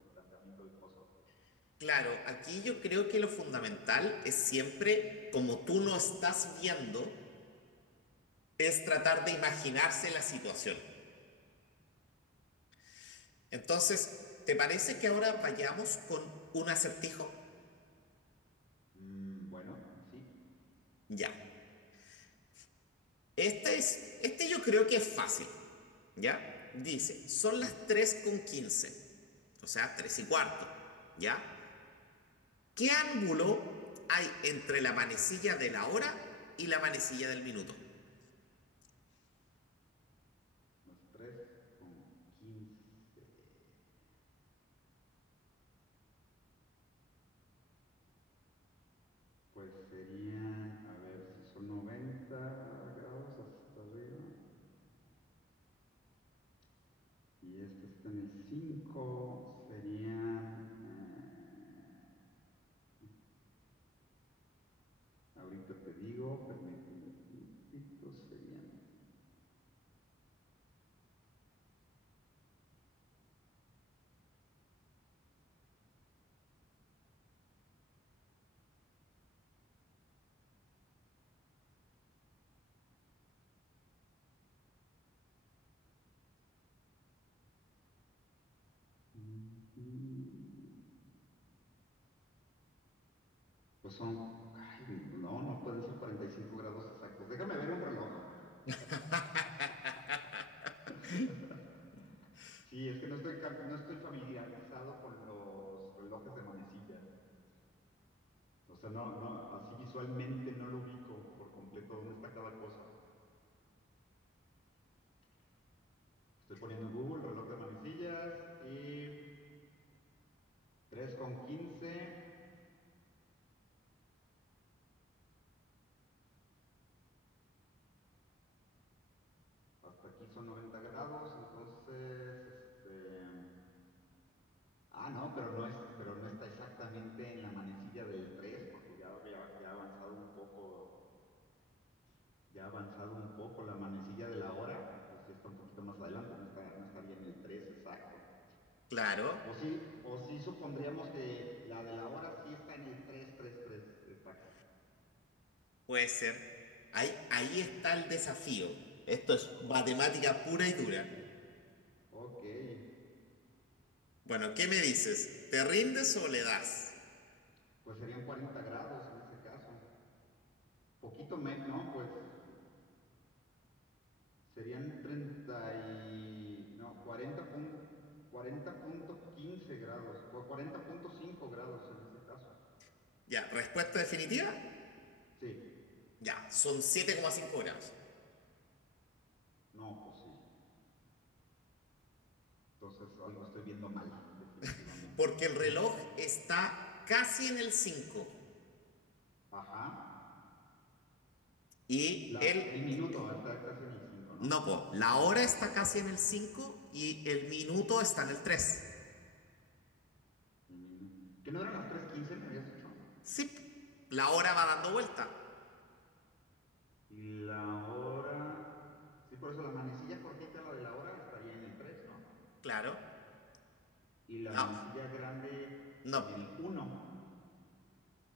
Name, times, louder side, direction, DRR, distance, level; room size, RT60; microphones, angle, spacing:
voice 1, 0.2-1.0 18.9-19.9 20.1-20.3 27.6-27.7 40.8-41.4 41.8-42.0 42.4-42.7 43.2-43.4 49.5-54.4 57.4-62.0 65.4-68.7 89.1-90.8 93.8-94.3 94.5-98.5 98.8-99.1 99.7-99.8 100.9-101.6 102.0-102.1 102.6-107.0 108.7-112.9 116.5-119.3 120.9-122.2 129.8-132.4 132.8-133.5 134.9-140.9 142.5-148.2 149.4-154.4 159.6-159.8 162.1-162.8 167.8-169.8 171.0-172.2 174.5-177.8 178.3-182.4 185.4-185.7 189.7-190.4 192.8-195.2 195.6-195.7 199.5-200.1 202.3-204.5 210.7-211.1 211.4-213.0 217.1-218.7 219.3-222.2 224.3-225.8 226.1-227.0, left 1 dB, 40° left, -7 dB, 3.6 m, -46 dB
voice 2, 1.8-7.2 8.6-10.9 12.9-13.2 13.5-14.1 14.5-17.3 21.1-21.4 23.4-25.5 26.2-28.9 29.6-30.7 31.2-31.5 32.8-33.7 34.1-36.2 36.6-37.8 98.7-100.7 101.1-101.3 102.4-102.6 148.9-149.4 155.9-156.4 156.9-158.8 159.1-161.1 164.3-166.8 183.3-184.6 186.2-187.9 194.6-198.3 201.9-202.7 204.4-208.8 213.3-213.5 214.1-215.3 222.6-223.0 224.5-224.7 226.0-226.3, left 5 dB, 75° left, 7 dB, 1.3 m, -34 dB
29.5 x 23.0 x 6.7 m, 2.2 s
head